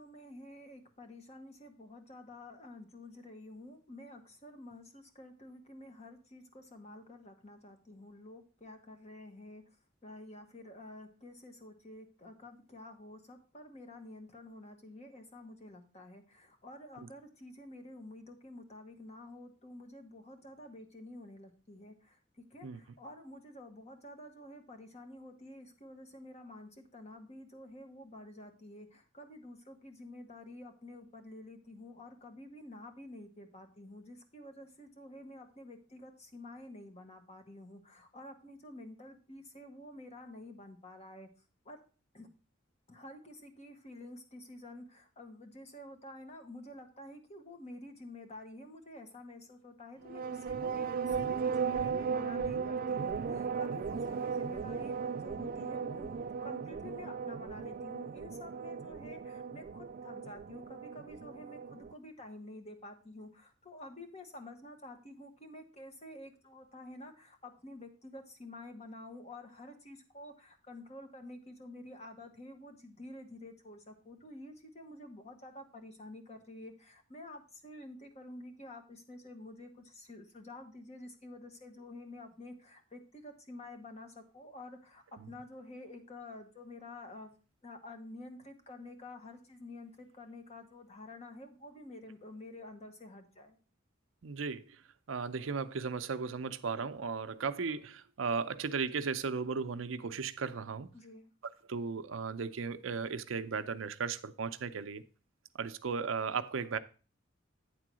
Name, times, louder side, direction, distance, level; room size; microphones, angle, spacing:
voice 1, 0.0-9.6 10.0-41.3 41.6-41.8 42.1-42.3 42.9-87.3 87.6-93.6 100.9-101.3, left 1 dB, 35° left, 1.3 m, -50 dB
sound 1, 50.0-61.9, right 6 dB, 45° right, 0.3 m, -36 dB
voice 2, 94.2-94.8 95.1-100.9 101.7-105.0 105.5-106.8, right 5 dB, 90° right, 0.6 m, -36 dB
9.2 x 3.8 x 6.1 m
head